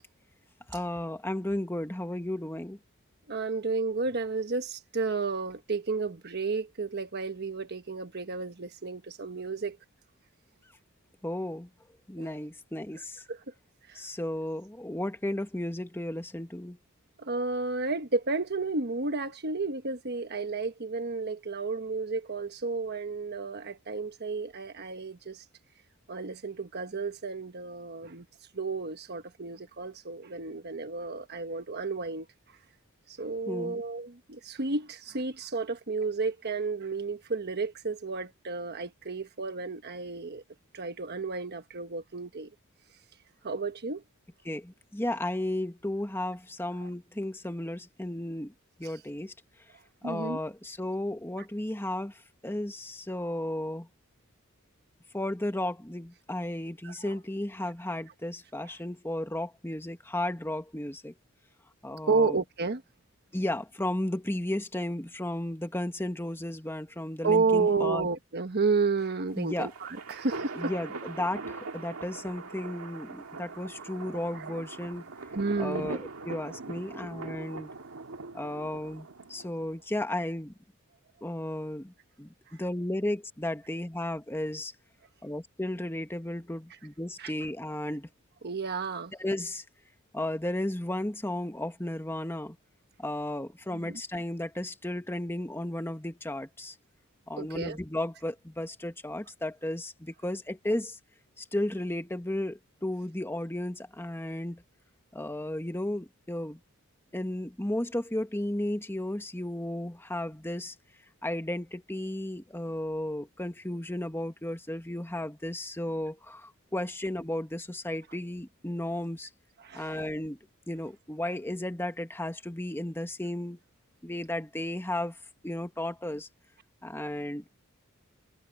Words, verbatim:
Uh, I'm doing good. How are you doing? I'm doing good. I was just uh, taking a break. Like while we were taking a break, I was listening to some music. Oh, nice, nice. So, what kind of music do you listen to? Uh, it depends on my mood actually because I, I like even like loud music also, and uh, at times I I, I just uh, listen to ghazals and um, slow sort of music also when whenever I want to unwind. Hmm. So sweet, sweet sort of music and meaningful lyrics is what uh, I crave for when I try to unwind after a working day. How about you? Okay. Yeah, I do have something similar in your taste. Mm-hmm. Uh, so what we have is uh, for the rock. The, I recently have had this passion for rock music, hard rock music. Uh, Oh, okay. Yeah, from the previous time, from the Guns N' Roses band, from the Linkin Park. Oh, okay. Hmm. Yeah, Linkin Park. yeah, that that is something that was true rock version, uh, Hmm. if you ask me. And um, so yeah, I uh, the lyrics that they have is uh, still relatable to this day, and Yeah. there is uh, there is one song of Nirvana uh, from its time that is still trending on one of the charts, on one Okay. of the blockbuster charts. That is because it is still relatable to the audience, and uh, you know, uh, in most of your teenage years, you have this identity uh, confusion about yourself. You have this. Uh, question about the society norms, and you know, why is it that it has to be in the same way that they have, you know, taught us. And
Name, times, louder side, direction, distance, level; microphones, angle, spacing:
voice 1, 0.7-2.8 11.2-11.7 12.1-13.2 13.9-16.8 33.5-33.8 44.4-48.5 48.8-49.3 50.0-53.9 55.1-61.1 61.8-62.4 63.3-68.1 69.4-69.7 70.5-75.0 75.6-77.7 78.3-80.5 81.2-84.7 85.2-88.1 89.2-89.6 90.1-92.6 93.0-96.7 97.3-101.0 101.4-104.6 105.1-106.6 107.1-110.7 111.2-119.3 119.7-120.4 120.7-123.6 124.0-125.2 125.4-126.3 126.8-127.6, left 1 dB, 10° left, 1.5 m, -34 dB
voice 2, 3.3-9.8 12.2-12.3 13.3-13.4 13.9-14.0 17.2-25.4 26.1-28.2 28.5-32.3 33.1-40.4 40.7-42.5 43.4-44.0 46.8-46.9 50.0-50.4 56.8-57.1 62.0-62.8 67.2-70.7 75.3-75.9 87.2-87.3 88.4-89.1 93.7-94.0 97.4-97.8 119.6-120.0, right 4 dB, 50° right, 1.2 m, -32 dB
sound 1, 69.3-79.7, right 3 dB, 85° right, 2.0 m, -41 dB
head